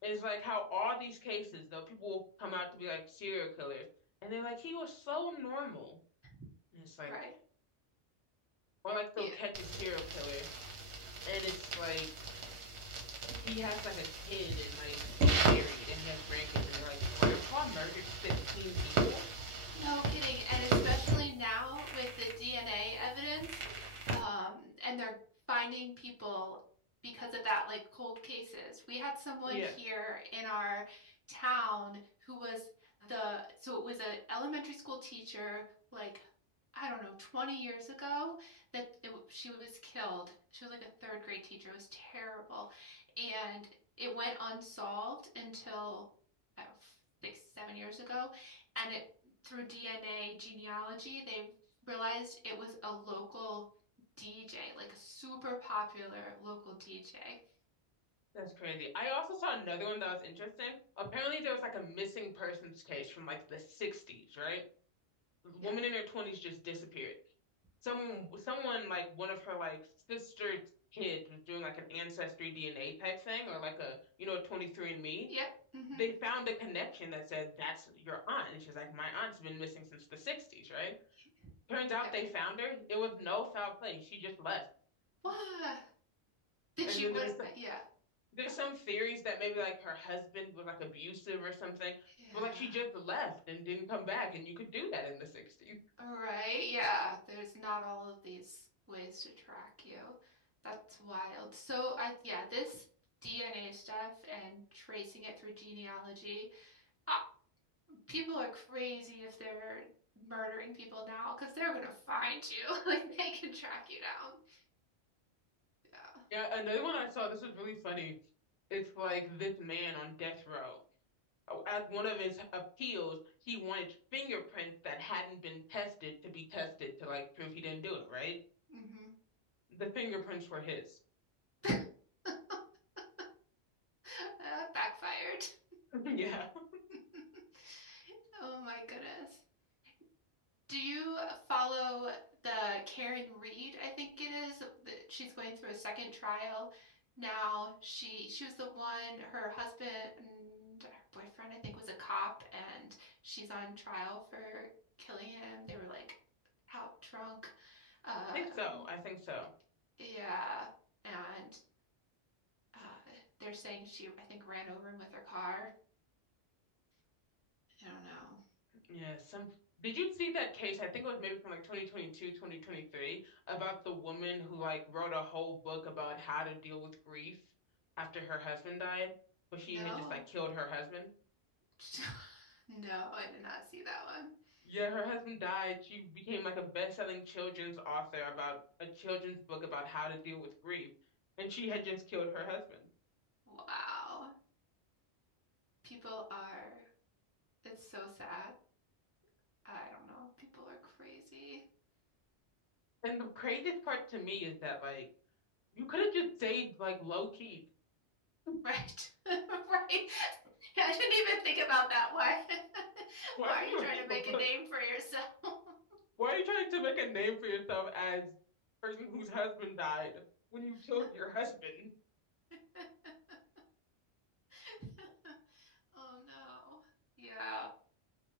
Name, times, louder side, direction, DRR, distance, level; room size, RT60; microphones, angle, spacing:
voice 1, 0.0-3.8 4.2-6.0 6.7-7.1 8.8-10.5 11.2-12.1 13.4-19.2 29.5-29.8 58.3-64.6 65.4-67.1 67.8-69.8 70.1-70.6 70.9-75.3 75.9-80.9 81.7-84.7 86.8-87.3 88.3-92.1 92.3-95.8 116.3-118.1 118.7-120.8 121.5-123.2 123.4-128.3 129.7-131.0 135.9-136.5 158.3-159.5 168.9-169.5 169.8-177.4 178.0-179.1 179.5-181.1 184.6-190.9 191.4-192.6 203.0-205.0 205.7-207.6 208.5-208.6 213.4-213.8 214.1-214.4 216.2-218.3 218.8-220.1 220.5-221.9, left 4 dB, 90° left, 4 dB, 1.0 m, -40 dB
sound 1, 9.5-24.2, right 2 dB, 85° right, 1.0 m, -36 dB
voice 2, 19.7-25.2 25.5-26.6 27.0-32.7 33.0-35.6 35.9-36.3 36.7-43.6 44.0-46.0 46.6-46.9 47.2-49.0 49.4-51.5 51.9-53.6 54.2-57.3 65.6-65.7 75.3-75.5 75.7-76.0 82.0-82.1 85.2-85.9 86.8-87.8 92.2-92.8 96.0-98.6 98.9-100.1 100.6-102.8 103.2-106.8 107.1-107.3 107.9-109.9 110.2-114.6 115.9-116.2 128.7-129.1 131.6-131.8 132.2-132.6 134.0-135.5 137.1-139.4 140.7-154.7 155.0-156.0 156.7-158.8 160.0-160.7 161.0-161.6 162.7-165.7 167.8-168.4 179.7-180.2 181.8-184.3 193.5-194.3 195.8-196.8 197.6-198.5 199.6-200.3 200.5-201.6 208.6-210.4 210.6-215.6 222.7-223.1 224.5-226.8 227.2-227.7, left 1 dB, 15° right, -3 dB, 0.5 m, -41 dB
2.7 x 2.2 x 2.9 m, 0.43 s
omnidirectional pair, 1.1 m